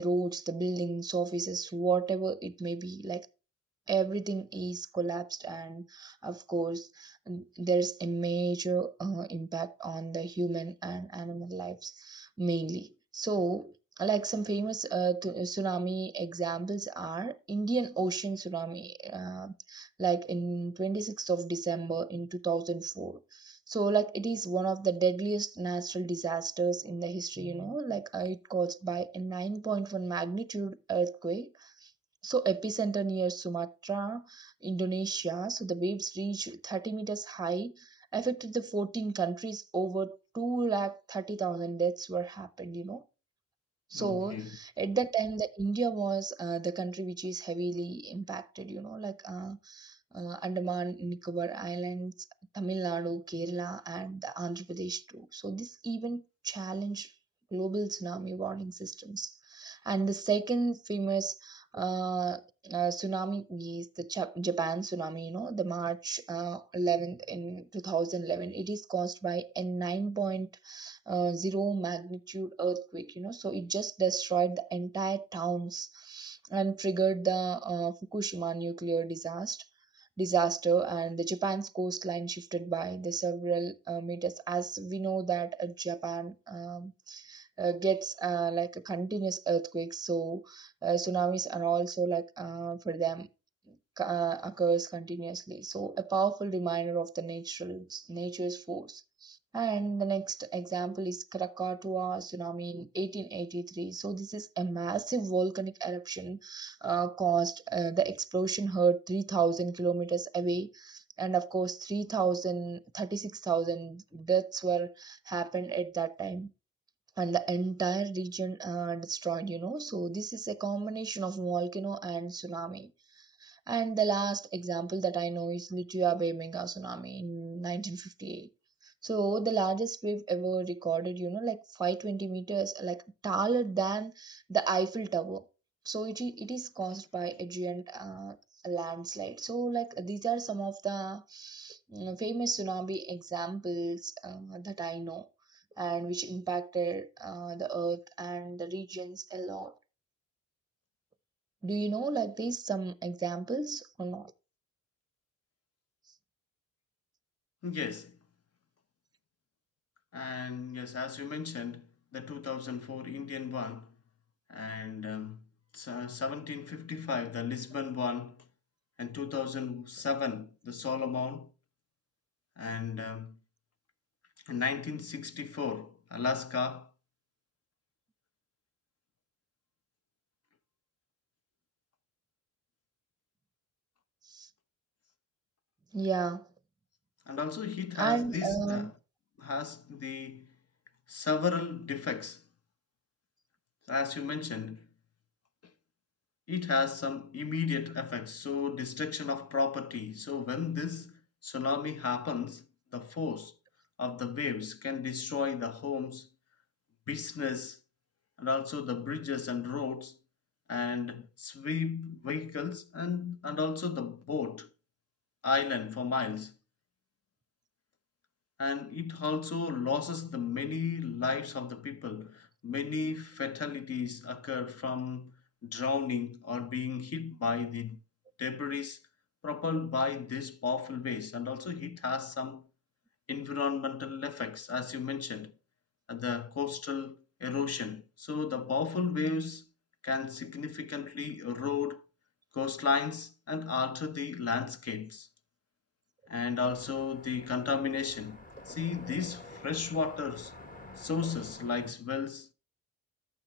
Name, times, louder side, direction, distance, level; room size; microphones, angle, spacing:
voice 1, 0.0-3.3 3.9-31.9 32.2-43.0 43.9-52.1 52.5-57.1 57.5-79.6 80.2-93.3 93.7-116.5 117.2-122.9 123.2-128.5 128.8-135.4 135.8-138.4 138.6-145.3 145.8-149.7 151.6-154.3 184.3-184.5 185.9-186.5 187.9-188.9, right 5 dB, 10° right, 0.7 m, -32 dB
voice 2, 43.9-44.5 157.6-158.1 160.1-161.9 162.1-163.9 164.5-165.4 165.7-168.4 169.0-171.5 172.6-173.3 174.5-176.9 187.3-188.9 189.4-190.5 191.1-192.4 193.9-194.8 196.5-201.1 201.4-202.6 202.9-203.5 204.0-206.3 207.1-207.8 208.4-210.1 210.7-214.7 215.4-216.5 218.6-225.3 225.6-228.0 228.4-229.0 229.4-232.7 233.3-235.5 236.1-237.2 237.4-239.6 240.0-242.0 242.5-245.3 246.3-248.4 248.7-250.5 251.0-252.5, left 5 dB, 45° left, 1.1 m, -34 dB
sound 1, 246.6-251.9, left 1 dB, 25° left, 1.7 m, -49 dB
11.5 x 7.2 x 3.2 m
supercardioid pair, 55°, 33 cm